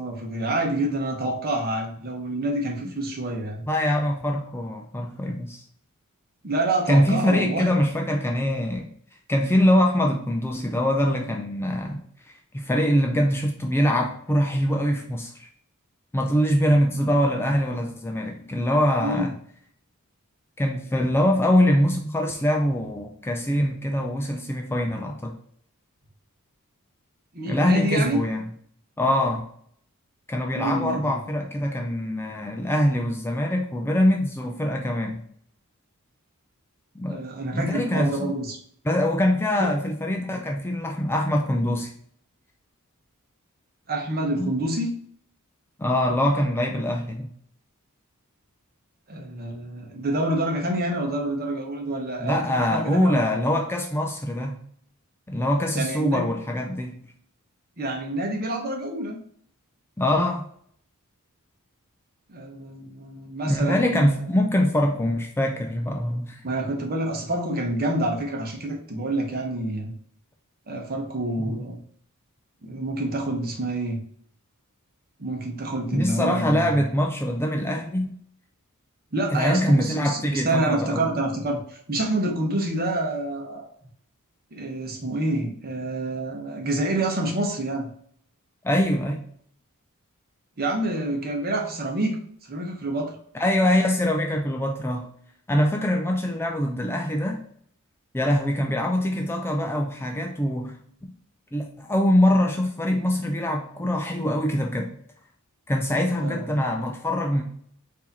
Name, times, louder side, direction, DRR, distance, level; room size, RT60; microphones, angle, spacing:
voice 1, 0.0-3.6 6.4-7.7 19.0-19.3 27.3-28.2 30.5-31.2 37.0-38.6 39.6-39.7 43.9-44.9 49.1-53.2 55.8-56.3 57.8-59.2 62.3-64.3 66.4-69.9 70.7-71.8 72.6-74.0 75.2-76.8 79.1-83.7 84.5-87.9 90.6-93.2 106.2-106.6, right 1 dB, 45° right, 2 dB, 1.0 m, -27 dB
voice 2, 3.7-5.6 6.9-8.9 9.3-15.5 16.1-19.3 20.6-25.3 27.5-28.4 29.0-29.5 30.3-35.2 37.0-37.2 37.5-38.3 38.9-41.9 44.4-44.5 45.8-47.3 52.2-54.6 55.3-57.0 60.0-60.4 63.5-66.4 71.4-71.6 75.9-78.1 79.3-81.1 88.6-89.2 93.4-95.1 95.5-97.4 98.1-101.1 101.5-104.9 105.7-107.4, left 1 dB, 10° left, 2 dB, 0.4 m, -23 dB
4.7 x 2.7 x 4.1 m, 0.63 s
head